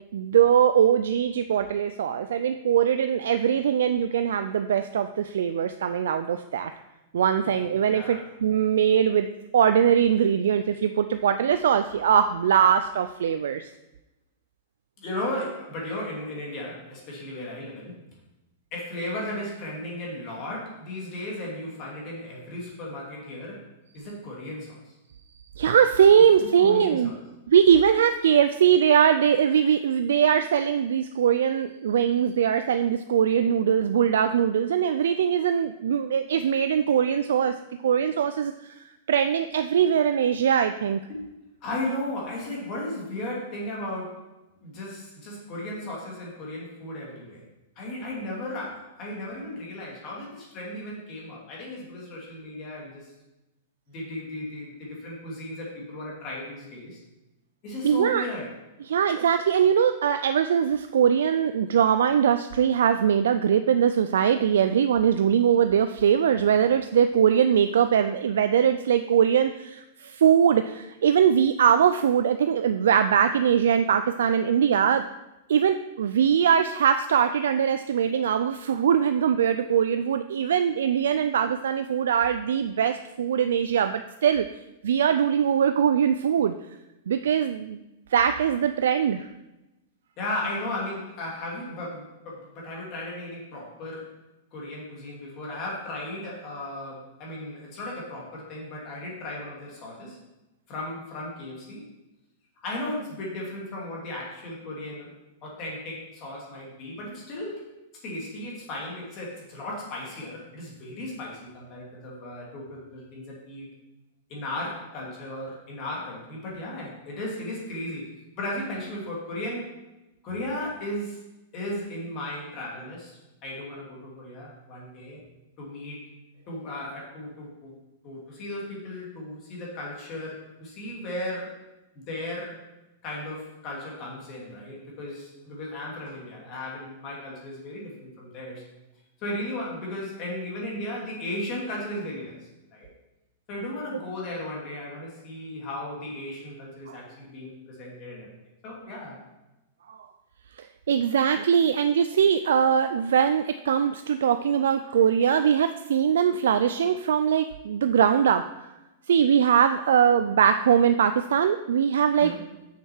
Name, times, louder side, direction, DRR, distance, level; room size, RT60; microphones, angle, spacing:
voice 1, 0.1-6.7 7.1-9.3 9.5-13.7 25.6-27.1 27.5-37.6 37.8-38.5 39.1-41.0 57.8-58.3 58.9-75.1 75.5-84.4 84.8-86.5 87.1-87.8 88.1-89.3 146.9-147.0 149.9-150.0 150.6-158.5 159.1-162.3, right 8 dB, 85° right, 10 dB, 0.3 m, -21 dB
voice 2, 7.9-8.2 15.0-18.0 18.7-23.6 23.9-24.8 26.6-27.2 41.1-41.3 41.6-44.3 44.6-47.4 47.8-53.1 53.9-57.0 57.6-58.6 90.2-94.2 94.5-100.2 100.7-101.9 102.6-105.1 105.4-107.6 108.0-113.7 114.3-119.7 120.2-121.2 121.5-125.2 125.6-126.0 126.5-127.8 128.0-131.6 131.9-132.6 133.0-138.6 139.2-142.4 142.7-142.9 143.5-148.3 148.6-149.2 162.1-162.4, left 1 dB, 30° left, -3 dB, 2.3 m, -35 dB
6.5 x 6.5 x 4.5 m, 0.98 s
supercardioid pair, 170°, 0 cm